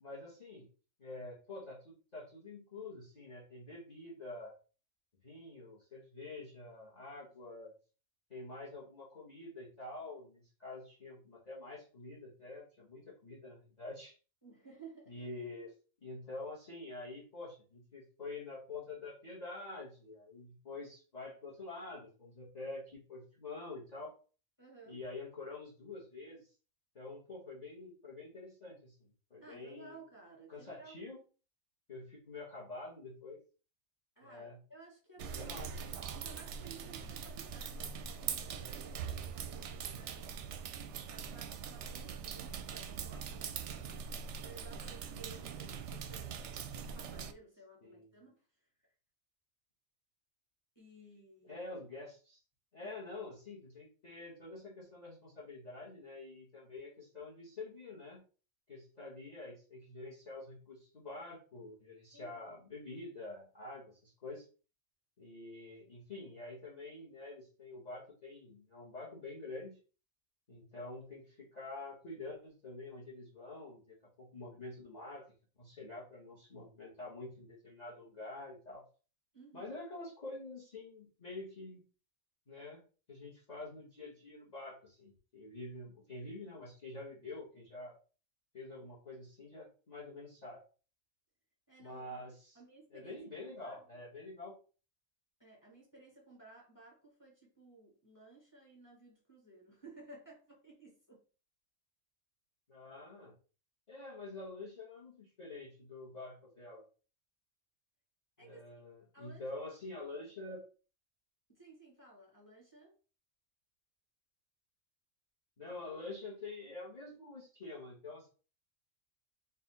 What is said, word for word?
Mas assim, é, pô, tá tudo, tá tudo incluso, assim, né? Tem bebida, vinho, cerveja, água, tem mais alguma comida e tal. Nesse caso tinha até mais comida, até tinha muita comida, na realidade. E então, assim, aí, poxa, a gente foi na Ponta da Piedade, aí depois vai para o outro lado, fomos até aqui Portimão e tal, Aham. e aí ancoramos duas vezes. Então, pô, foi bem, foi bem interessante, assim, foi Ah, que legal, bem cara, que legal. cansativo, eu fico meio acabado depois, Ah, é, eu acho que é mas é massa. ainda mais que a gente também tem qualidade de vida, né, a gente tem uma qualidade de vida que faz bas bastante diferença para o nosso eh, nosso bem-estar passageiro, sei lá como é que Sim. chama. E É, os guests. É, não, assim, tu tem que ter toda essa questão da responsabilidade, né? E também a questão de servir, né? Porque você está ali, aí você tem que gerenciar os recursos do barco, sim, gerenciar bebida, água, essas coisas. E, enfim, e aí também, né, eles têm, o barco tem, é um barco bem grande, então tem que ficar cuidando também onde eles vão, daqui a pouco o movimento do mar, tem que aconselhar para não se movimentar muito em determinado lugar e tal. Mas é uhum. aquelas coisas assim, meio que, né, que a gente faz no dia a dia no barco, assim. Quem vive, no- quem vive não, mas quem já viveu, quem já fez alguma coisa assim, já mais ou menos sabe. É, não, a Mas minha é bem, experiência bem com legal, barco é bem legal. é, a minha experiência com bra barco foi tipo lancha e navio de cruzeiro. Foi isso. Ah, é, mas a lancha não é muito diferente do barco a vela. É que assim, a lancha Então, assim, a lancha, sim, sim, fala, a lancha não, a lancha tem, é o mesmo esquema. Então,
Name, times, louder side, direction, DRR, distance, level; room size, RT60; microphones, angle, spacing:
voice 1, 0.0-0.7 1.0-4.5 5.2-7.7 8.3-14.2 15.1-15.7 16.0-24.2 24.9-26.5 26.9-30.0 30.5-31.2 31.9-33.4 34.2-34.6 35.2-35.7 47.8-48.2 51.4-52.4 52.7-58.2 58.7-64.5 65.2-69.8 70.5-75.3 75.6-78.8 79.5-81.8 82.5-82.8 83.1-88.0 88.5-90.6 91.8-92.6 92.9-94.6 102.7-103.3 103.9-106.8 108.4-110.6 115.6-118.3, left 2 dB, 35° left, -3 dB, 1.2 m, -47 dB
voice 2, 14.4-15.3 24.6-25.0 29.4-31.1 34.1-40.3 41.1-44.0 44.4-46.4 46.9-48.4 50.7-51.6 52.8-53.0 62.1-62.3 79.3-79.8 91.7-92.2 92.5-93.2 93.4-94.0 95.4-101.2 108.4-108.6 109.1-109.6 111.5-112.9, right 3 dB, 15° left, -3 dB, 1.5 m, -56 dB
sound 1, 35.2-47.3, right 7 dB, 70° right, 0.8 m, -42 dB
4.1 x 2.5 x 4.2 m, 0.37 s
omnidirectional pair, 1.4 m